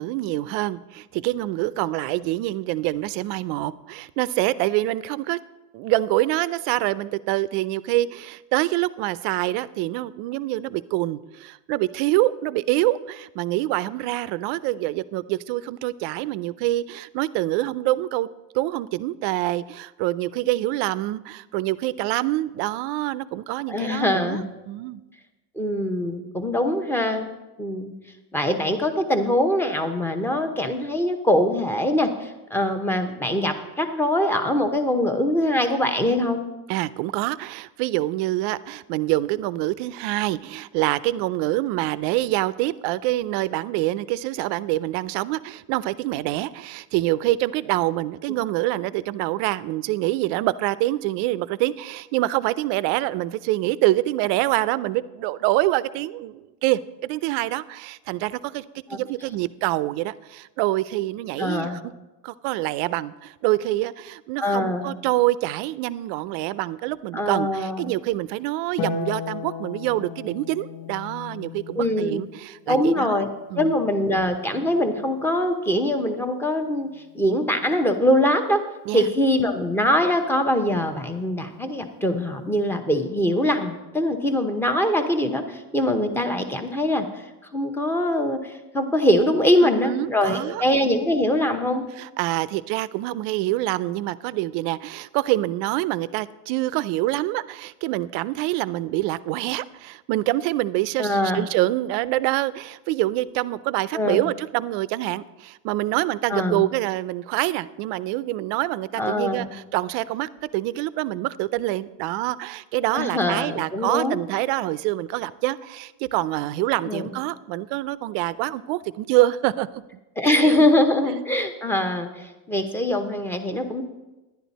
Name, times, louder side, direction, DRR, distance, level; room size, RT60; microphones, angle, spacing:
voice 1, 0.0-5.4 5.7-18.3 18.5-25.0 36.7-58.6 58.9-61.8 62.2-73.2 73.5-73.7 78.9-79.1 89.6-90.6 92.0-119.8 120.2-120.7 121.1-121.2, right 17 dB, 55° right, 17 dB, 0.5 m, -26 dB
voice 2, 23.7-24.4 25.6-27.9 28.3-36.5 58.9-59.0 61.4-61.8 64.4-64.9 67.1-67.9 71.8-72.2 72.7-73.3 73.5-76.9 77.1-78.6 78.9-87.1 87.5-91.8 101.0-101.5 103.9-104.2 106.3-106.7 109.0-109.5 112.9-114.2 116.9-117.1 120.2-123.8, left 1 dB, 5° left, 6 dB, 0.8 m, -23 dB
Harp, 68.8-75.3 76.9-77.9, left 6 dB, 65° left, 1.2 m, -37 dB
11.0 x 10.5 x 4.1 m, 1.1 s
supercardioid pair, 125°, 49 cm